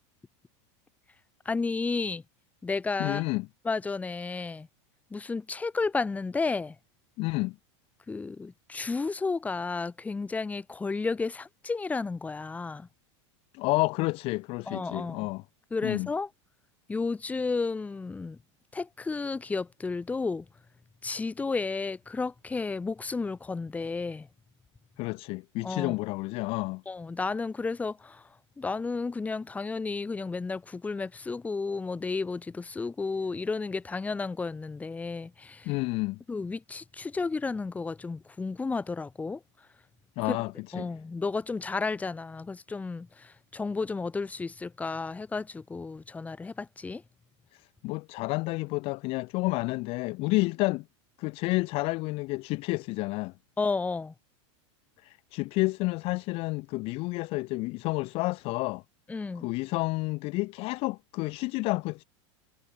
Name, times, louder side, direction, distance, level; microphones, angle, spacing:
voice 1, 1.4-2.2 2.6-3.2 3.6-4.7 5.1-6.7 8.1-12.9 14.7-15.3 15.7-16.3 16.9-18.4 18.7-20.4 21.0-24.3 25.6-26.0 26.9-28.2 28.6-35.7 36.3-39.4 40.2-40.4 40.7-47.0 53.6-54.1 59.1-59.5, left 4 dB, 10° left, 1.6 m, -32 dB
voice 2, 3.0-3.5 7.2-7.6 13.5-15.4 15.8-16.1 25.0-26.8 35.7-36.2 40.2-40.9 47.8-50.8 51.2-53.3 55.0-58.8 59.4-62.0, left 23 dB, 40° left, 0.6 m, -30 dB
supercardioid pair, 155°, 16 cm